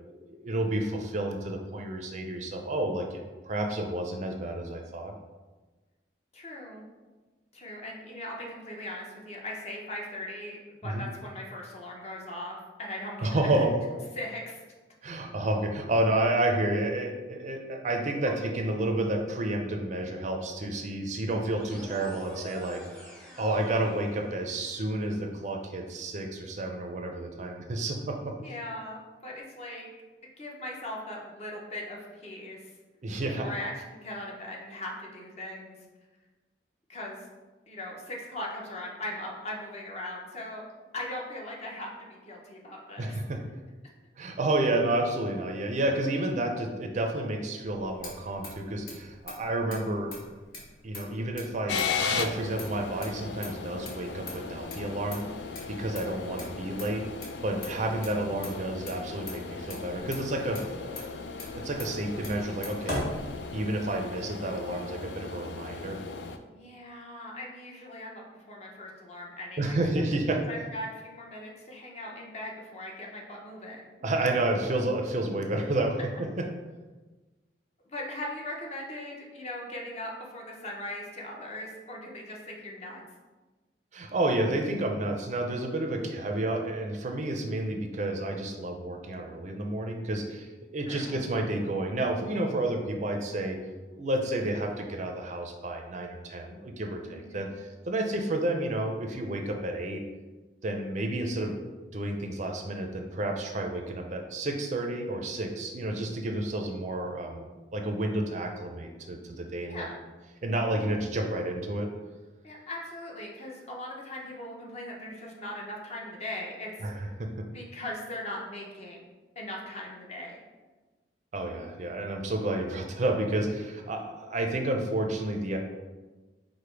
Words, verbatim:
it'll be fulfilling to the point where you say to yourself, "Oh, like, it perhaps it wasn't as bad as I thought." Mhm. Oh. Oh, okay. Oh, no, I I hear you. It it it I think that taking a little bit of that preemptive measure helps too, so you so you don't feel too terrible and say like, "Oh, I gotta wake up as soon as the clock hits six or seven," or whatever the time is, so Yeah. Oh, yeah, no, absolutely not. Yeah, yeah, 'cause even that just it definitely makes you feel a lot more calm too, 'cause I I remember, you know, even if I so, for example, my body sometimes does wake up without the alarm because I don't wanna be late, but having that alarm does absolutely make me feel better, 'cause it's like a it's like a safety measure, like, "Okay, even if I miss it, that alarm's like a bit of a reminder." Yeah. I I know, it feels it feels way better that way. Oh, yeah, they think I'm nuts. Now there's a bit of a caveat, and for me, it's mainly because I just love working out early in the morning 'cause it just gets my day going. Now, f you know, for other people, I'd say let's say they have to get out of the house by nine or ten, give or take, then then I'd say for them, you know, if you wake up at eight, then maybe instead of doing things last minute, then perhaps try waking up at six thirty or six, you know, just to give themselves a more, um, like, a window to acclimate to to the day and what and not, like, you know, just jump right into it. Oh, yeah, yeah, and I'm so glad you brought that up because I I think unfortunately the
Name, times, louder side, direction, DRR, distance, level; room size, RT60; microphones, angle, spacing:
voice 1, 0.1-5.1 10.8-11.1 13.2-13.7 15.0-22.8 23.4-28.3 33.0-33.5 43.0-43.4 44.2-50.1 50.8-55.3 55.7-57.0 57.4-61.1 61.5-63.0 63.5-66.0 69.6-70.4 74.0-76.0 76.4-76.5 83.9-93.6 94.0-100.0 100.6-101.6 101.9-109.9 110.4-111.9 116.8-117.3 121.3-125.6, right 1 dB, 40° right, 3 dB, 0.4 m, -30 dB
voice 2, 6.3-6.9 7.5-13.7 14.1-14.6 28.4-29.9 30.4-32.6 33.4-35.8 36.9-37.2 37.7-40.6 40.9-43.2 56.0-56.4 66.5-68.2 68.5-69.8 70.3-73.8 77.9-83.0 90.9-91.2 97.0-97.6 109.6-110.0 112.4-116.8 117.5-119.1 119.4-120.4, left 1 dB, 40° left, -1 dB, 0.8 m, -39 dB
sound 1, 21.5-25.0, equal, 5° left, 0.9 m, -45 dB
Motor vehicle (road), 47.6-63.9, left 1 dB, 55° left, 1.2 m, -42 dB
sound 2, 51.7-66.4, left 4 dB, 85° left, 0.4 m, -37 dB
4.9 x 2.1 x 4.5 m, 1.2 s
head